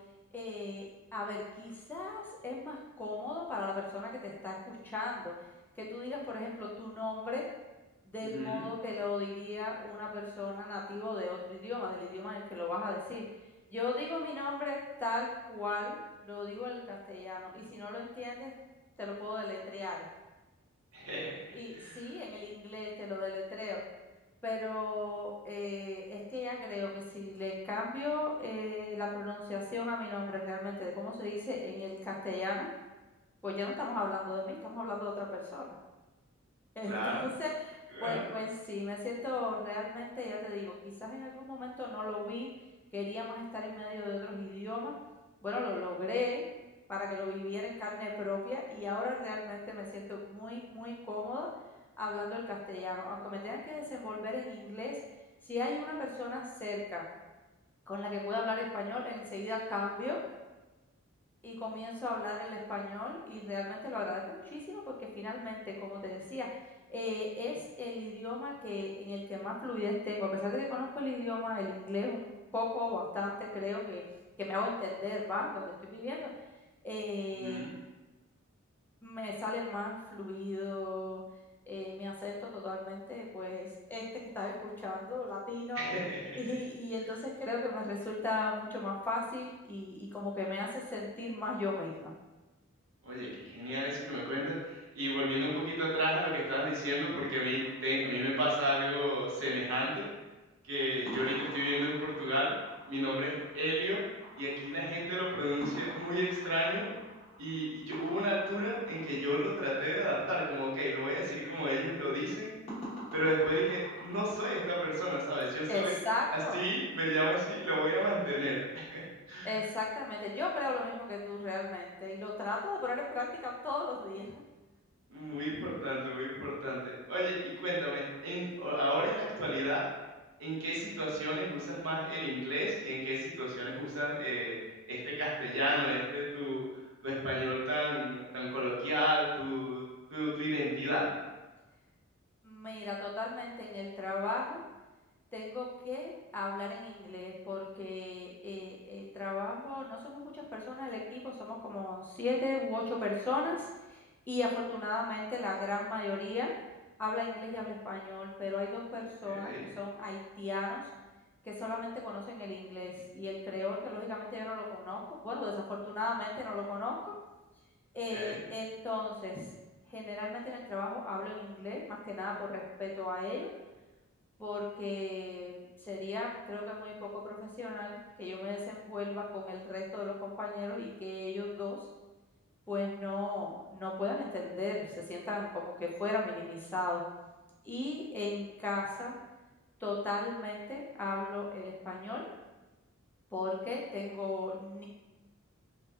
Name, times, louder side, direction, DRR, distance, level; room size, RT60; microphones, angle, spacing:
voice 1, 0.3-5.3 5.8-7.4 8.1-13.2 13.7-18.5 19.0-20.1 21.5-23.8 24.4-32.7 33.4-35.7 36.8-40.7 41.0-42.5 42.9-44.9 45.4-46.4 46.9-51.5 52.0-55.0 55.4-57.0 57.9-60.2 61.4-66.5 66.9-74.0 74.4-76.3 76.8-77.6 79.0-81.2 81.7-84.0 84.3-86.0 86.4-92.1 115.7-116.6 119.4-124.3 142.4-144.6 145.3-156.5 157.0-160.9 161.4-167.1 167.9-169.5 169.9-173.5 174.4-181.9 182.7-187.0 187.6-189.1 189.8-192.2 193.3-194.8, left 3 dB, 10° left, -4 dB, 0.3 m, -37 dB
voice 2, 8.2-8.6 20.9-21.5 21.7-22.1 36.8-37.2 37.9-38.3 77.4-77.7 85.7-86.4 93.0-100.1 100.6-102.5 102.9-104.0 104.4-106.9 107.4-112.6 113.1-115.9 116.3-119.5 125.1-129.9 130.4-134.6 134.9-136.6 137.0-139.8 140.1-141.0 159.2-159.6 168.1-168.4, equal, 70° right, -5 dB, 0.7 m, -33 dB
sound 1, 97.5-98.9 101.1-109.7 112.7-115.3, equal, 30° left, 0.9 m, -46 dB
2.7 x 2.1 x 2.2 m, 1.1 s
head